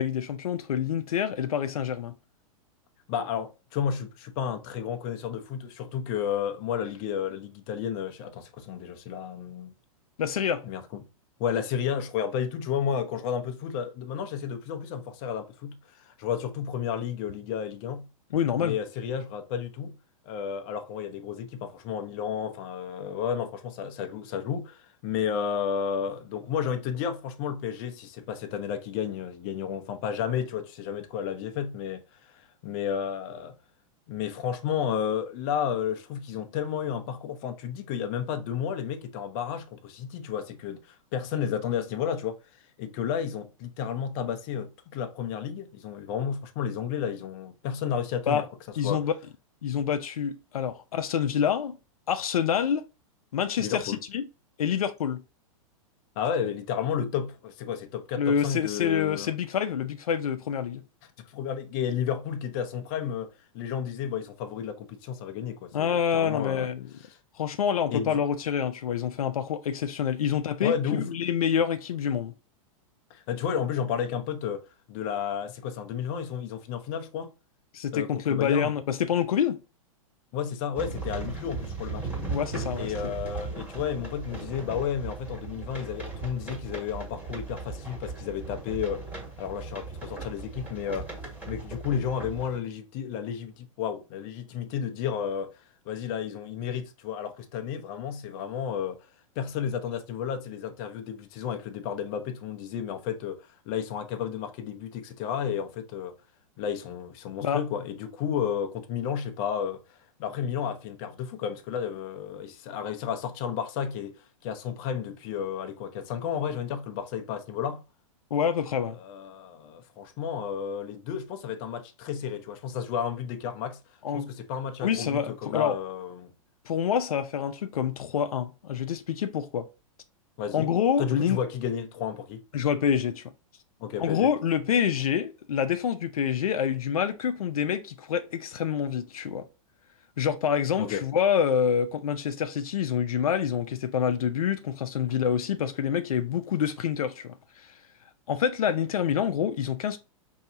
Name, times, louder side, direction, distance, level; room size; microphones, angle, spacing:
voice 1, 0.0-2.1 10.2-10.6 18.3-18.8 48.3-48.5 48.8-49.1 49.6-51.8 52.1-52.8 53.3-54.2 54.6-55.2 58.2-60.8 65.7-66.9 67.4-72.3 77.7-79.6 82.3-82.9 107.4-107.6 118.3-119.0 124.0-124.3 124.8-125.8 126.7-129.7 130.5-131.4 132.5-133.2 134.0-139.4 140.2-147.7 148.3-150.0, left 8 dB, 85° left, 0.5 m, -27 dB
voice 2, 3.1-9.7 10.6-11.0 11.4-18.1 18.6-19.9 20.3-32.0 32.6-33.5 34.1-42.4 42.8-48.4 48.8-49.0 53.6-54.0 56.2-59.3 61.2-66.7 67.9-68.2 70.6-71.1 73.1-77.3 77.9-78.7 80.3-82.1 82.8-89.0 89.4-91.1 91.5-95.5 95.9-99.0 99.4-106.1 106.6-109.8 110.2-114.2 114.4-117.8 119.0-123.8 124.1-126.3 130.4-130.7 131.0-132.4 133.8-134.3 140.8-141.0, left 8 dB, 40° left, 0.8 m, -32 dB
sound 1, 80.8-92.6, right 4 dB, 10° right, 1.7 m, -37 dB
5.4 x 2.8 x 2.6 m
hypercardioid pair, 130°, 18 cm